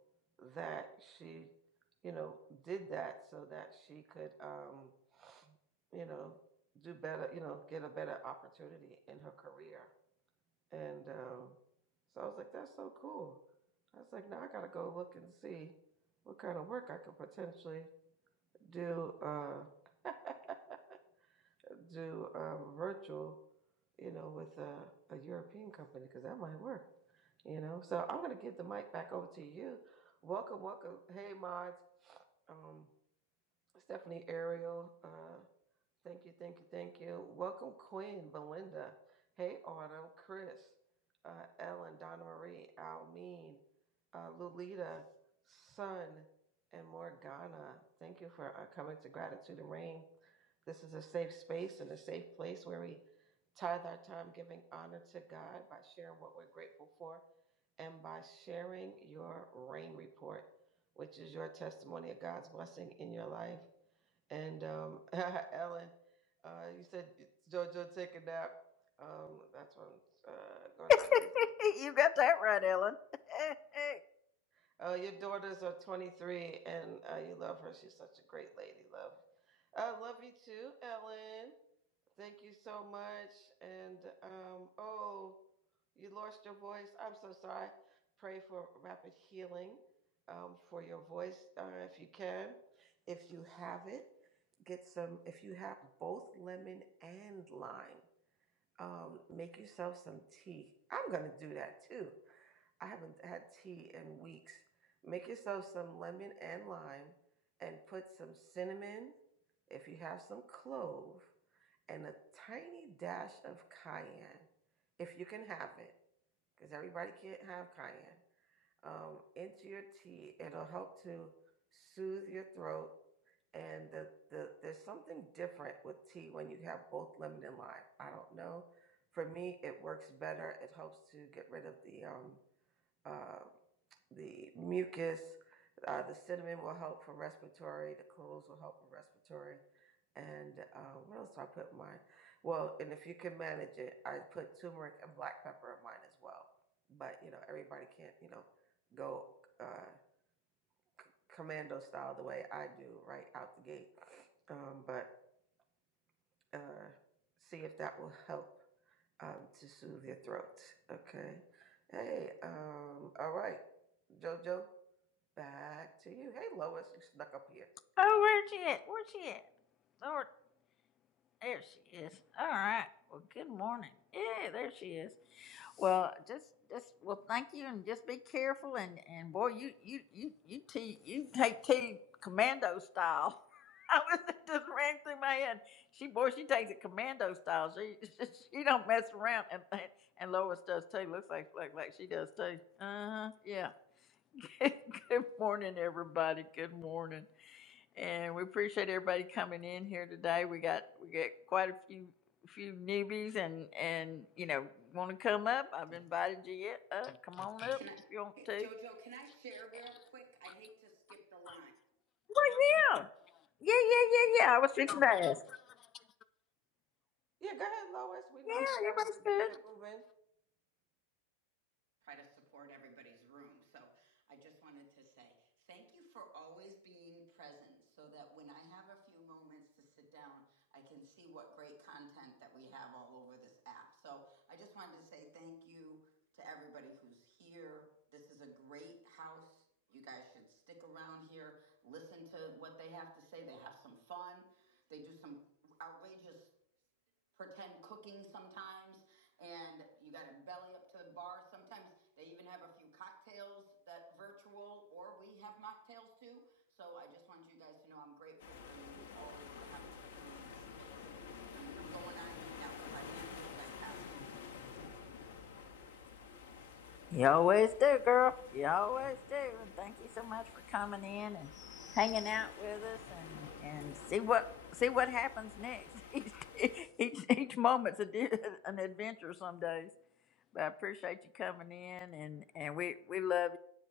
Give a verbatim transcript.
that she, you know, did that so that she could, um, you know, do better, you know, get a better opportunity in her career. And um, so I was like, that's so cool. I was like, now I got to go look and see what kind of work I could potentially do, uh, do um, virtual, you know, with a, a European company, because that might work, you know. So I'm going to give the mic back over to you. Welcome, welcome. Hey, mods. Um, Stephanie, Ariel, uh, thank you, thank you, thank you. Welcome, Quinn, Belinda. Hey, Autumn, Chris, uh, Ellen, Donna Marie, Almeen, uh, Lolita, Sun, and Morgana. Thank you for uh, coming to Gratitude and Rain. This is a safe space and a safe place where we tithe our time giving honor to God by sharing what we're grateful for and by sharing your rain report, which is your testimony of God's blessing in your life. And um, Ellen, uh, you said JoJo take a nap. Um, that's what I'm uh, going to You got that right, Ellen. Oh, your daughters are twenty-three, and uh, you love her. She's such a great lady, love. I love you too, Ellen. Thank you so much. And, um, oh, you lost your voice. I'm so sorry. Pray for rapid healing um, for your voice uh, if you can. If you have it, get some, if you have both lemon and lime, um, make yourself some tea. I'm going to do that too. I haven't had tea in weeks. Make yourself some lemon and lime and put some cinnamon, if you have some clove, and a tiny dash of cayenne, if you can have it, because everybody can't have cayenne, um, into your tea. It'll help to soothe your throat. And the, the, there's something different with tea when you have both lemon and lime. I don't know. For me, it works better. It helps to get rid of the um, uh, the mucus. Uh, the cinnamon will help for respiratory. The cloves will help for respiratory. And uh, what else do I put in mine? Well, and if you can manage it, I put turmeric and black pepper in mine as well. But, you know, everybody can't, you know, go uh, c- commando style the way I do right out the gate. Um, but uh, see if that will help um, to soothe your throat. Okay. Hey, um, all right. JoJo, back to you. Hey, Lois, you snuck up here. Oh, where's she at? Where's she at? Lord, there she is. All right. Well, good morning. Yeah, there she is. Well, just, just, well, thank you, and just be careful. And, and boy, you, you, you, you, tea, you take tea commando style. I was it just ran through my head. She, boy, she takes it commando style. She, she don't mess around, and and Lois does too. Looks like like like she does too. Uh huh. Yeah. Good morning, everybody. Good morning. And we appreciate everybody coming in here today. We got we got quite a few few newbies, and and you know want to come up. I've invited you yet. Uh, come on up if you want to. JoJo, can I share real quick? I hate to skip the line. Well, yeah, yeah, yeah, yeah, yeah. I was fixing to ask. Yeah, go ahead, Lois. We know yeah, everybody's good. Try to support everybody's room, so I just wanted to say thank you for always being present, so that when I have a few moments to sit down, I can see what great content that we have all over this app. So I just wanted to say thank you to everybody who's here. This is a great house. You guys should stick around here, listen to what they have to say. They have some fun. They do some outrageous pretend cooking sometimes, and you got to belly up to the bar. Sometimes they even have a few cocktails that virtual, or we have mocktails too. So I just want you guys to know I'm grateful for you always have I'm going on now because I can't do that. You always do, girl. You always do. And thank you so much for coming in and hanging out with us, and, and see what see what happens next. Each each, each moment's a, an adventure some days. But I appreciate you coming in, and, and we, we love you.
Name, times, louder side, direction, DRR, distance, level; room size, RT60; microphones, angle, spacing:
voice 1, 0.4-1.5 2.0-5.5 5.9-6.4 6.8-9.9 10.7-11.5 12.1-13.4 13.9-15.7 16.3-17.9 18.6-19.7 20.0-21.0 21.3-23.3 24.0-26.8 27.1-31.7 32.0-32.9 33.7-35.5 36.0-40.7 41.2-43.6 44.1-45.0 45.5-46.2 46.7-53.0 53.6-57.2 57.8-60.4 61.0-63.6 64.3-65.9 66.4-67.1 67.4-68.5 69.0-70.9 74.8-79.2 79.5-81.5 82.2-85.3 86.0-87.7 88.2-89.8 90.3-94.0 94.7-98.0 98.8-104.6 105.0-107.1 107.6-109.1 109.7-111.3 111.6-114.5 115.0-115.9 116.6-118.2 118.8-121.3 121.7-122.9 123.5-132.4 133.0-133.5 134.1-146.4 146.9-148.4 148.9-149.2 149.6-150.0 151.3-155.1 156.5-157.0 157.4-158.4 158.9-163.6 164.1-164.7 165.4-167.7 217.4-219.0 219.3-220.0, right 6 dB, 25° right, 5 dB, 0.7 m, -46 dB
voice 2, 70.9-73.0 73.3-74.0 168.0-169.4 170.0-170.2 171.4-175.1 175.4-176.4 176.7-189.9 190.2-193.7 194.3-202.1 202.4-207.8 208.1-208.6 211.5-211.6 212.3-213.1 213.6-215.6 218.5-219.5 267.1-274.4 274.8-279.9 280.5-283.6, left 9 dB, 30° left, 16 dB, 0.3 m, -35 dB
voice 3, 207.7-208.0 208.3-211.7 222.0-236.0 236.3-246.5 247.4-261.1 261.5-264.3, right 4 dB, 60° right, 3 dB, 2.0 m, -53 dB
sound 1, 258.4-276.8, left 6 dB, 60° left, 1.1 m, -50 dB
8.6 x 7.7 x 4.9 m, 0.73 s
figure-of-eight pair, 90°, 0 cm